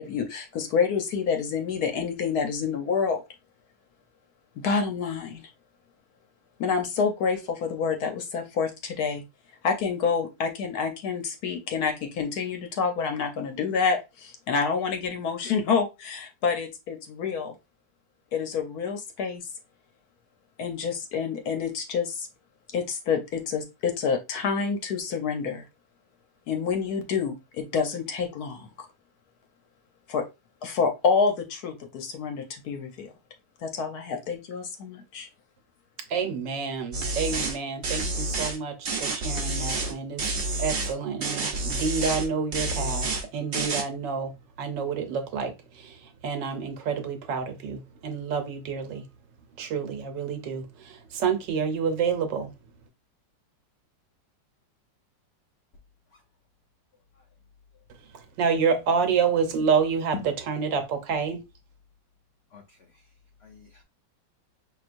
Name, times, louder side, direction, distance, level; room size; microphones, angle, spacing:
voice 1, 0.0-3.2 4.6-5.5 6.6-9.2 9.6-17.6 18.3-19.4 20.6-22.3 22.7-25.6 26.5-28.7 30.1-30.2 30.6-33.1 33.6-35.3, left 5 dB, 65° left, 1.1 m, -28 dB
voice 2, 36.1-40.2 40.6-49.0 49.6-52.5 58.4-60.1 60.5-61.4, right 6 dB, 80° right, 1.5 m, -28 dB
sound 1, 36.9-37.6 37.8-38.6 38.8-39.9 40.2-40.9 41.2-42.3 42.5-43.2 43.5-43.8, right 2 dB, 45° right, 0.8 m, -29 dB
voice 3, 62.5-63.0 63.4-63.8, left 6 dB, 80° left, 0.5 m, -41 dB
5.7 x 2.9 x 2.5 m
omnidirectional pair, 2.0 m